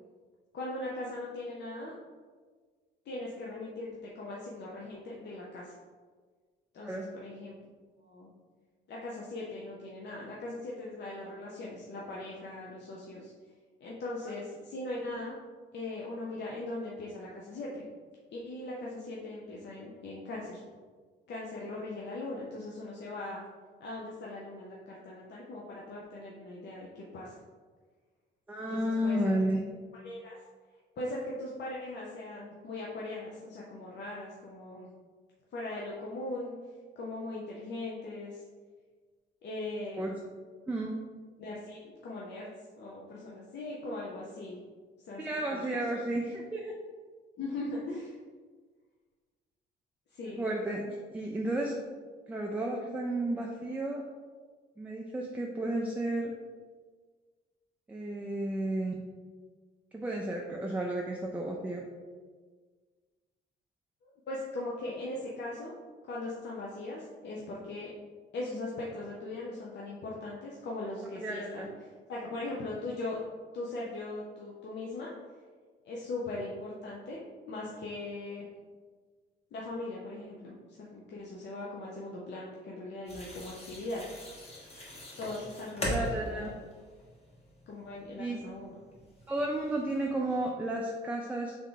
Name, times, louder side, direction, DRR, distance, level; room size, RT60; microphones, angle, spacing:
voice 1, 0.5-1.9 3.0-5.7 6.7-7.6 8.0-8.3 8.9-13.3 13.8-15.3 15.7-17.8 18.3-20.6 21.3-23.4 23.8-27.3 28.7-29.3 30.0-30.4 31.0-34.9 35.5-36.5 37.0-38.4 39.4-40.1 41.4-42.5 42.8-44.6 45.0-45.2 45.5-45.6 45.9-46.0 47.4-48.2 50.1-50.4 64.0-65.7 66.0-67.9 68.3-71.7 72.1-73.2 73.5-75.1 75.8-77.2 77.5-78.5 79.5-84.0 85.2-86.5 87.7-88.8, left 2 dB, 60° left, -4 dB, 0.7 m, -39 dB
voice 2, 28.5-29.6 40.0-40.1 40.7-40.9 45.2-46.7 50.4-51.8 52.3-54.0 54.8-56.3 57.9-59.0 59.9-61.8 71.2-71.7 85.9-86.5 88.2-88.4 89.3-91.5, right 1 dB, 5° right, -1 dB, 0.4 m, -32 dB
sound 1, 83.1-90.5, equal, 30° left, 1.2 m, -41 dB
3.6 x 3.5 x 3.8 m, 1.5 s
cardioid pair, 90°, 20 cm